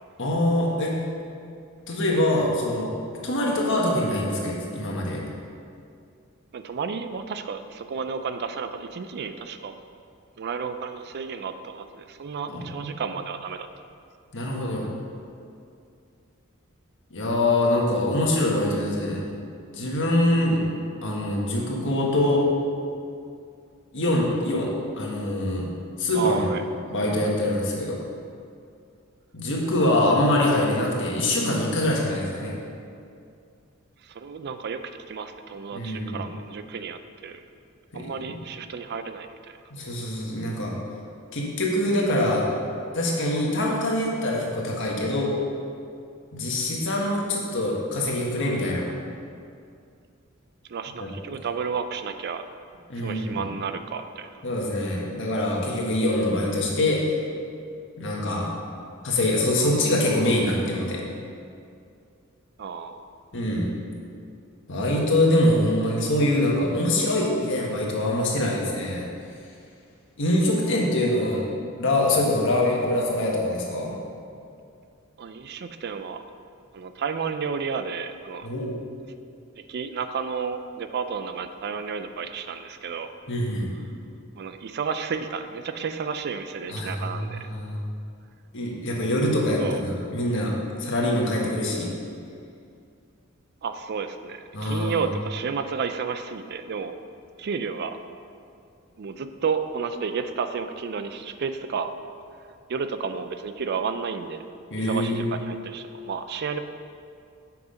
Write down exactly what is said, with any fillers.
ああ、え、例えば、その、泊まりとかは特にないんですか、今まで。泊まりは確かそこまでお金出さなかった。いちにちに確かもらえるお金の制限があったはずで、そんな長時間まではダメだった。なるほど。いやー、なんか面白いバイトですね。自分、あの、塾講と、イオン、イオン、あのースーパーああ、はい。のバイトやってるんですけど、塾はあんまり入れなくて、いっしゅうかんにいっかいぐらいしかないんですよね。それなんかよく聞きますね、友う達からも。ん。塾にやってる。あんまりシフトに入れないみたいそうそうそうそう、なんか、結局、だから、確かに単価で言ったら結構高いけど、実質あんまちょっと稼ぎにくねみたいな。な。らしいな。結局ダブルワークしなきゃうすごい暇にん。なるか、みたいな。そうですね。だから結局イオンのバイトして、なんか、稼ぎ、そ、そっちが結構メインになってるので。ああ。うん。バイトでもほんまにそういうなんか面白いみたいなバイトはあんましてないですね。飲食店っていうのは、ラ、それこそラーメンプラスバイトとかですか？あ、飲食店は、あの、台湾料理屋で、あの、おお。駅中のデパートの中で台湾料理でバイトしたんですけど、うん。もうなんか忙しすぎた。めちゃくちゃ忙しい店で駅中なんで、あーいやっぱ夜とかやったらそみんなサラリーマン帰ってくるし。う、あ、そうですね。金曜とか週末が忙しすぎて、でも、給料がもうずっと同じで、月火水木金土日祝日とか、夜とかも別に給料上がんないんで、あ、忙しい時間に入ったりしても、まあ、深夜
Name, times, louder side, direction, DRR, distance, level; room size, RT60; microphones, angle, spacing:
voice 1, 0.2-1.0 1.9-2.9 3.2-5.2 12.5-13.0 14.3-14.9 17.1-19.2 19.7-20.6 21.0-22.4 23.9-24.7 25.0-25.7 26.0-26.5 26.9-28.0 29.3-32.5 35.7-36.2 37.9-38.1 39.7-40.7 41.3-42.5 42.9-45.3 46.3-48.9 51.0-51.1 52.9-53.4 54.4-57.0 58.0-58.5 59.0-61.0 63.3-63.7 64.7-69.1 70.2-71.5 71.8-74.0 78.4-78.7 83.3-83.7 86.7-87.8 88.5-90.5 90.8-91.9 94.5-95.0 104.7-105.3, left 1 dB, 60° left, -3 dB, 1.6 m, -24 dB
voice 2, 6.5-9.7 10.4-13.7 26.1-26.6 34.0-37.4 37.9-39.6 50.7-52.4 53.0-54.3 62.6-63.0 75.2-76.2 76.7-78.5 79.7-83.1 84.4-87.5 89.6-89.8 93.6-97.0 97.4-98.0 99.0-101.9 102.7-104.4 104.8-106.6, right 5 dB, 50° right, 9 dB, 0.4 m, -32 dB
7.9 x 6.0 x 5.1 m, 2.4 s
head